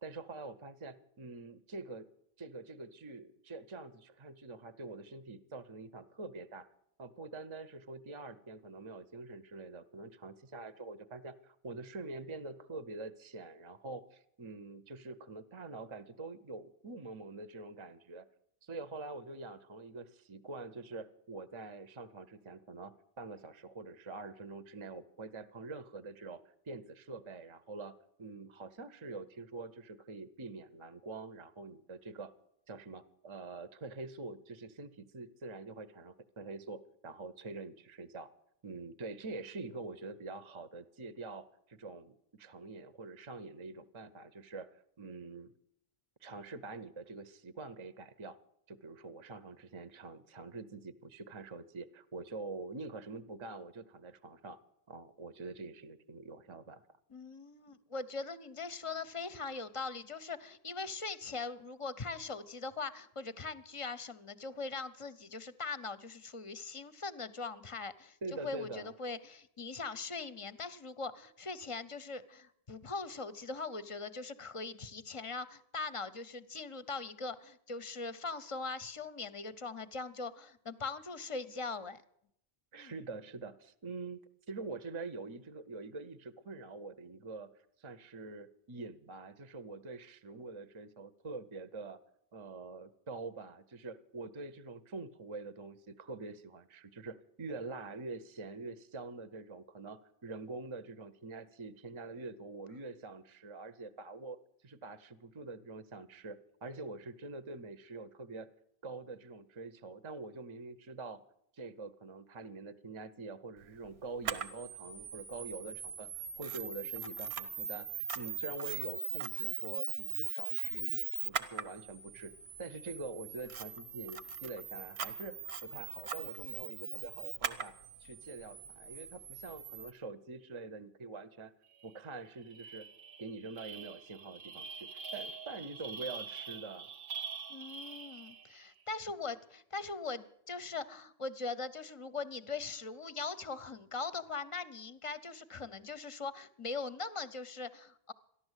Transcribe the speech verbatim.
但是后来我发现，嗯，这个这个这个剧，这这样子去看剧的话，对我的身体造成的影响特别大。呃，不单单是说第二天可能没有精神之类的，可能长期下来之后，我就发现我的睡眠变得特别的浅，然后，嗯，就是可能大脑感觉都有雾蒙蒙的这种感觉。所以后来我就养成了一个习惯，就是我在上床之前，可能半个小时或者是二十分钟之内，我不会再碰任何的这种电子设备。然后了，嗯，好像是有听说，就是可以避免蓝光，然后你的这个叫什么呃褪黑素，就是身体自自然就会产生褪黑素，然后催着你去睡觉。嗯，对，这也是一个我觉得比较好的戒掉这种成瘾或者上瘾的一种办法，就是嗯，尝试把你的这个习惯给改掉。就比如说，我上床之前强强制自己不去看手机，我就宁可什么都不干，我就躺在床上。啊、我觉得这也是一个挺有效的办法。嗯，我觉得你这说的非常有道理，就是因为睡前如果看手机的话，或者看剧啊什么的，就会让自己就是大脑就是处于兴奋的状态，对的，就会我觉得对的。会影响睡眠。但是如果睡前就是不碰手机的话，我觉得就是可以提前让大脑就是进入到一个就是放松啊休眠的一个状态，这样就能帮助睡觉。哎，是的，是的，嗯，其实我这边有一这个有一个一直困扰我的一个算是瘾吧，就是我对食物的追求特别的呃高吧，就是我对这种重口味的东西特别喜欢吃，就是越辣越咸越香的这种，可能人工的这种添加剂添加的越多，我越想吃，而且把握就是把持不住的这种想吃，而且我是真的对美食有特别高的这种追求，但我就明明知道。这个可能它里面的添加剂啊，或者是这种高盐、高糖或者高油的成分，会对我的身体造成负担。嗯，虽然我也有控制说一次少吃一点，不是说完全不吃，但是这个我觉得长期积积累下来还是不太好。但我就没有一个特别好的方法去戒掉它，因为它不像可能手机之类的，你可以完全不看，甚至就是给你扔到一个没有信号的地方去。但饭你总归要吃的。嗯，但是我，但是我就是我觉得，就是如果你对食物要求很高的话，那你应该就是可能就是说没有那么就是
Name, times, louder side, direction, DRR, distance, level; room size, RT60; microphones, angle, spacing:
voice 1, 0.0-2.1 2.4-6.7 7.0-18.3 18.6-32.3 32.7-38.3 38.6-45.5 46.2-48.4 48.7-54.6 54.9-56.8 68.2-68.9 82.7-87.5 87.8-92.0 92.3-108.5 108.8-111.2 111.5-116.1 116.4-122.3 122.6-127.7 128.0-131.5 131.8-132.9 133.2-136.9, right 3 dB, 30° right, 13 dB, 0.7 m, -45 dB
voice 2, 57.1-68.2 68.4-82.0 82.7-82.9 137.5-148.1, left 4 dB, 35° left, 14 dB, 0.7 m, -41 dB
Camera, 114.2-129.9, right 7 dB, 80° right, 1.1 m, -40 dB
sound 1, 131.8-132.0 132.3-138.7, right 5 dB, 60° right, 0.9 m, -45 dB
14.0 x 11.5 x 8.1 m, 0.73 s
omnidirectional pair, 1.1 m